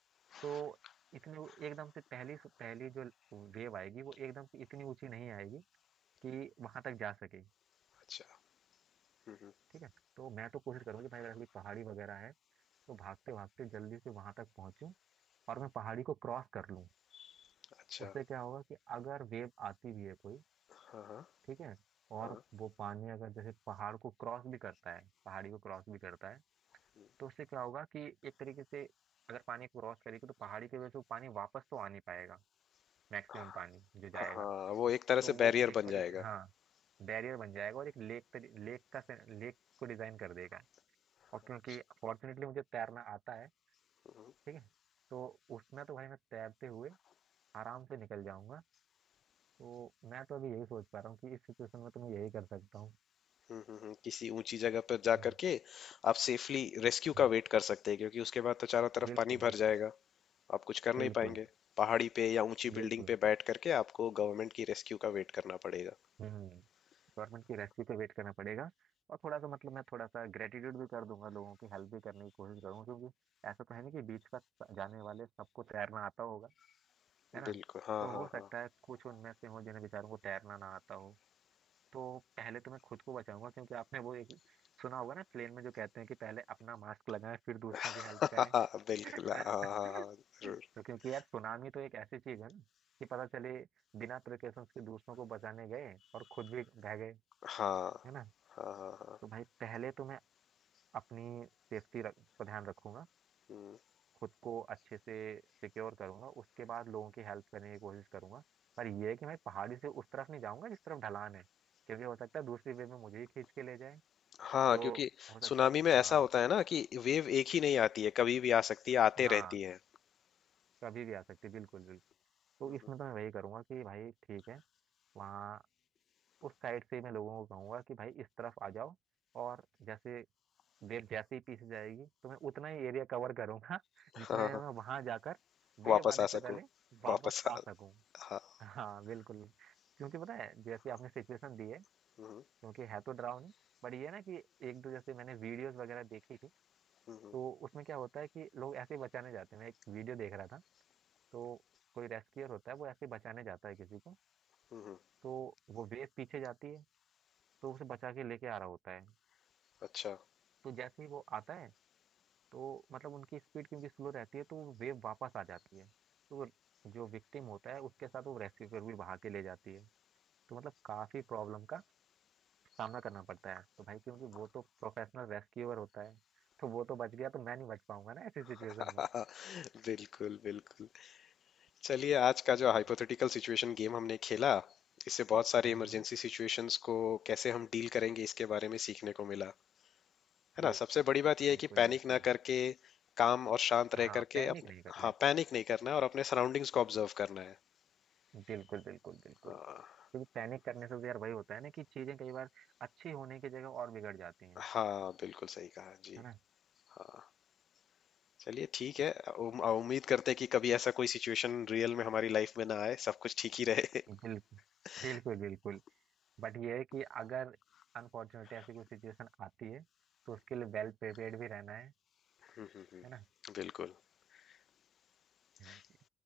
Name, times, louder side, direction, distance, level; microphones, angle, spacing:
voice 1, 0.4-0.8 1.1-5.6 6.2-7.4 9.7-12.3 12.9-14.9 15.5-16.9 18.0-20.4 21.5-21.8 22.1-26.4 27.2-28.9 29.3-32.4 33.1-34.5 35.2-36.5 37.0-39.5 39.8-40.6 41.3-43.5 44.5-44.6 45.1-47.0 47.5-48.6 49.6-52.9 55.2-55.3 57.2-57.3 59.0-59.5 60.9-61.4 62.7-63.1 66.2-66.6 67.2-68.7 69.1-73.1 73.4-74.4 74.7-76.5 77.3-77.6 78.0-81.2 81.9-88.5 89.0-90.1 90.4-92.6 93.0-93.7 93.9-97.2 98.0-98.3 99.2-100.2 100.9-103.1 104.2-108.4 108.8-111.4 111.9-114.0 114.7-115.0 115.3-115.7 116.0-116.2 119.2-119.5 120.8-122.0 122.6-124.6 125.1-125.6 126.4-129.0 129.3-130.3 130.8-135.4 135.8-137.9 138.6-141.8 142.6-143.5 143.8-146.5 147.3-150.6 151.3-151.6 151.9-154.2 155.2-156.8 157.6-159.1 160.6-161.7 162.5-165.9 166.3-166.5 166.8-169.9 170.5-171.8 172.8-176.2 176.6-179.0 185.7-186.0 190.6-190.8 191.5-192.2 193.9-195.1 198.3-199.6 200.1-204.6 206.2-206.4 214.1-214.6 215.0-215.8 216.4-217.6 217.9-219.9 220.3-221.9 223.0-223.2 225.6-225.8, right 9 dB, 65° right, 0.9 m, -45 dB
voice 2, 20.9-21.2 22.2-22.4 27.0-27.1 34.1-36.2 44.2-44.3 53.5-59.9 60.5-61.4 61.8-65.9 77.5-78.4 87.7-90.1 90.4-90.7 97.4-98.0 98.6-99.2 103.5-103.8 114.4-115.1 115.4-119.7 134.3-134.6 135.8-136.6 137.1-137.4 138.1-138.4 142.2-142.4 147.1-147.3 154.7-155.0 159.9-160.2 179.0-181.2 181.8-184.7 185.0-189.5 190.6-192.8 193.2-194.5 194.9-197.6 199.5-199.8 204.6-206.2 207.1-207.2 208.5-214.0 214.9-215.1 222.5-223.0 223.4-223.9 225.6-225.8, left 9 dB, 65° left, 0.6 m, -34 dB
cardioid pair, 90°, 0 cm